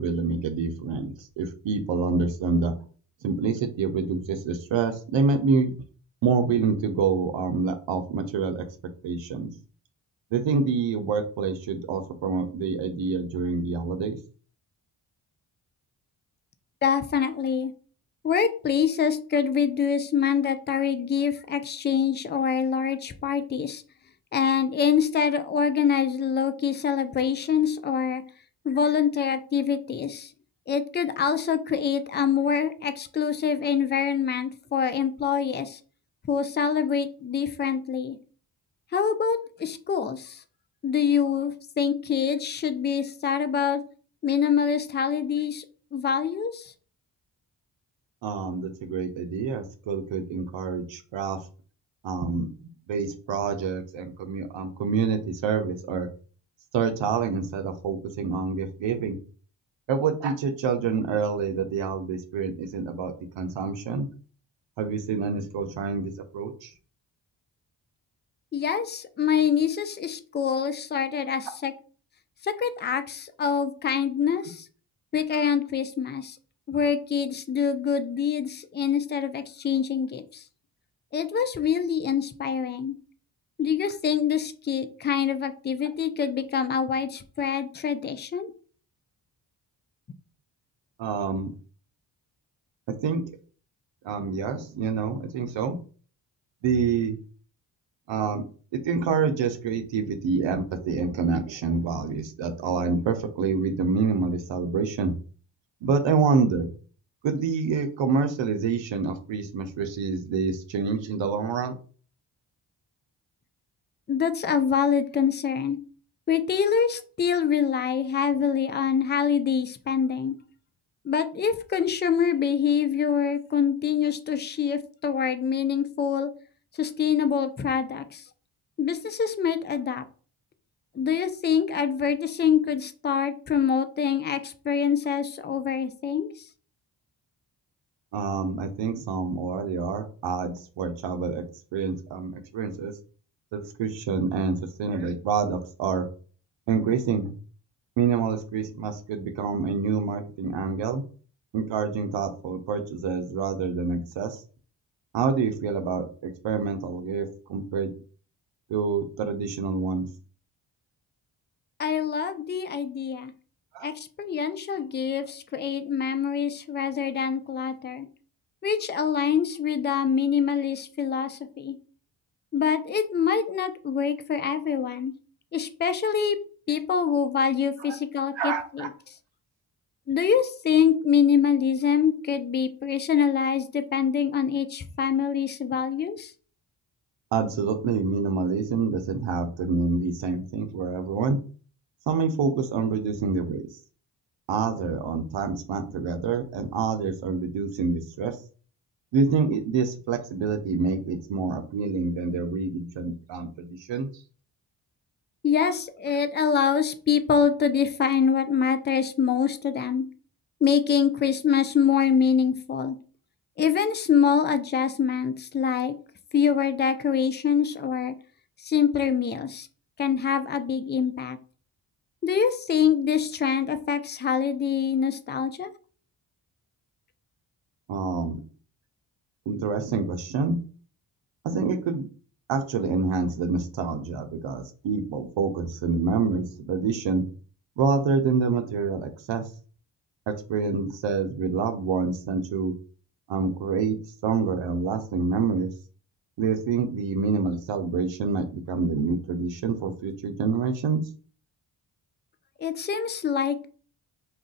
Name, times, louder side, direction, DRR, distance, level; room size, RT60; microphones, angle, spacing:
voice 1, 0.0-2.7 3.2-5.7 6.2-8.6 9.0-9.5 10.3-14.2 48.2-51.4 52.0-52.5 52.9-56.1 56.7-59.2 59.9-64.1 64.8-66.7 91.0-91.5 92.9-93.2 94.0-95.8 96.6-97.2 98.1-98.4 98.7-105.1 105.8-106.7 107.2-111.8 138.1-141.4 141.7-142.9 143.5-146.1 146.7-147.4 148.0-151.0 151.5-154.4 155.1-157.9 158.7-160.1 163.7-163.9 178.4-178.9 187.3-191.4 192.1-193.6 194.5-198.4 199.1-204.1 227.9-228.4 229.5-230.6 231.4-232.1 232.5-237.2 237.8-239.4 240.3-242.7 243.3-244.0 244.2-245.7 246.4-251.0, right 5 dB, 65° right, 8 dB, 0.7 m, -27 dB
voice 2, 16.8-17.7 18.2-23.8 24.3-28.2 28.6-30.3 30.7-35.8 36.3-38.2 38.9-40.4 40.8-43.8 44.2-45.6 45.9-46.7 68.5-71.7 72.4-74.7 75.1-76.4 76.7-80.4 81.1-83.0 83.6-88.5 114.1-115.8 116.3-120.4 121.0-126.3 126.8-128.2 128.8-130.0 130.9-136.3 161.8-163.3 163.8-168.1 168.6-171.8 172.5-175.1 175.5-176.4 176.7-178.9 180.1-186.3 205.4-210.1 210.6-213.0 213.6-216.0 216.3-218.1 218.6-219.7 220.0-221.4 222.2-225.7 252.6-253.7, left 7 dB, 25° left, 11 dB, 0.4 m, -25 dB
2.4 x 2.1 x 3.9 m, 0.39 s
supercardioid pair, 45°, 49 cm